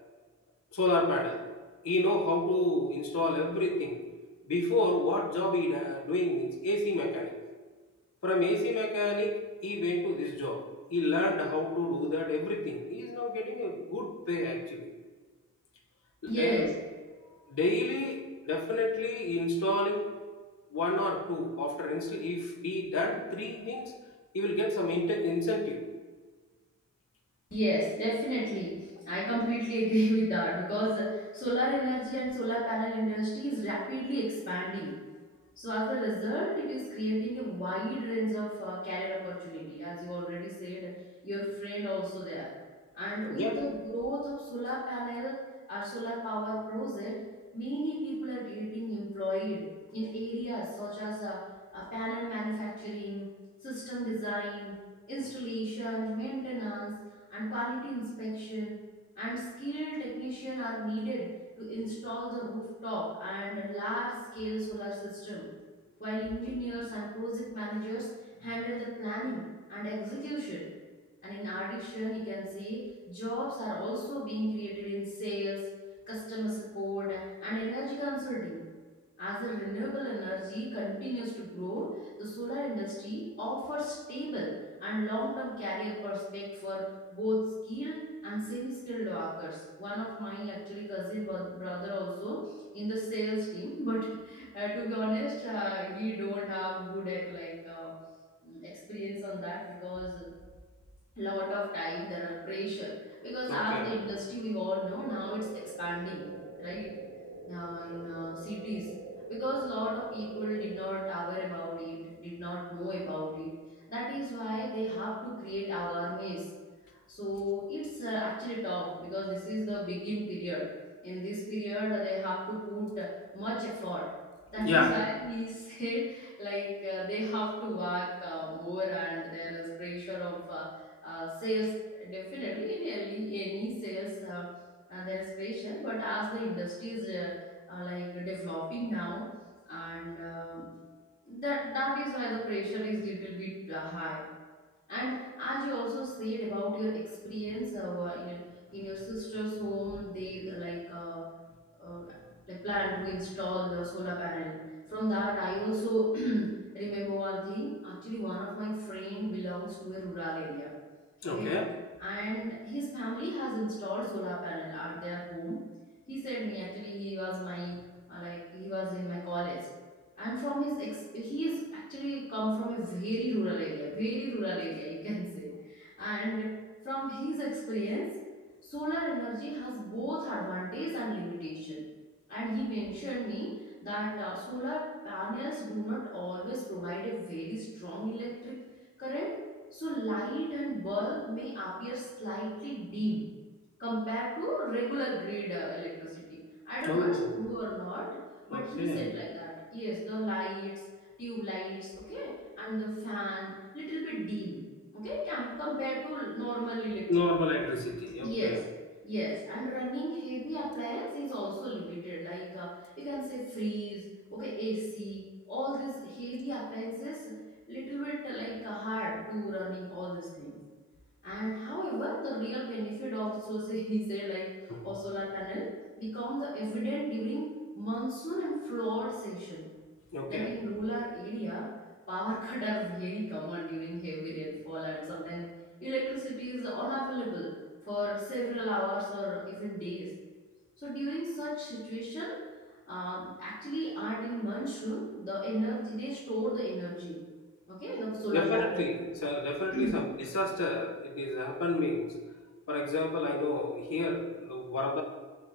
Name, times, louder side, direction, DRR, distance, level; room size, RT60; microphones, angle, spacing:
voice 1, 0.7-1.4 1.8-4.0 4.5-7.4 8.2-10.6 10.9-14.9 16.2-16.7 17.5-20.1 20.7-23.9 24.3-25.8 43.3-43.6 103.5-103.9 124.6-124.9 161.2-161.7 196.9-197.4 198.5-199.0 207.1-208.6 224.7-224.9 230.1-230.5 248.3-252.1 252.7-255.0, left 2 dB, 75° left, 4 dB, 0.6 m, -30 dB
voice 2, 16.3-16.7 27.5-34.9 35.6-40.9 41.2-42.5 42.9-45.4 45.7-47.2 47.5-49.7 49.9-51.4 51.7-53.3 53.6-54.8 55.1-56.9 57.3-58.7 59.1-61.3 61.6-65.4 66.0-68.1 68.4-69.4 69.7-70.6 71.2-75.7 76.1-78.6 79.2-84.5 84.8-86.8 87.1-97.9 98.4-100.2 101.2-106.2 106.6-106.9 107.5-108.9 109.3-113.5 113.9-116.4 117.1-120.7 121.0-124.0 124.5-130.6 131.0-131.7 132.0-134.5 134.9-137.4 137.7-139.2 139.7-140.7 141.2-144.2 144.9-148.4 148.7-151.2 151.8-152.1 152.5-154.5 154.9-160.7 161.2-161.5 162.0-165.6 166.1-167.8 168.1-169.6 170.2-176.5 176.8-178.1 178.6-181.8 182.3-183.5 183.8-188.6 189.0-189.4 189.7-193.3 193.8-196.4 196.6-198.2 198.5-200.8 201.2-204.6 204.9-207.2 208.2-208.6 209.0-217.3 217.7-220.5 221.2-225.6 226.0-227.5 227.7-229.6 230.3-231.7 232.1-235.5 235.8-237.5 237.9-240.1 240.8-242.4 242.9-247.2 247.7-249.1 249.7-250.0, equal, 40° left, -11 dB, 1.5 m, -35 dB
sound 1, 104.7-110.8, right 3 dB, 80° right, 0.6 m, -44 dB
4.3 x 3.7 x 3.3 m, 1.4 s
head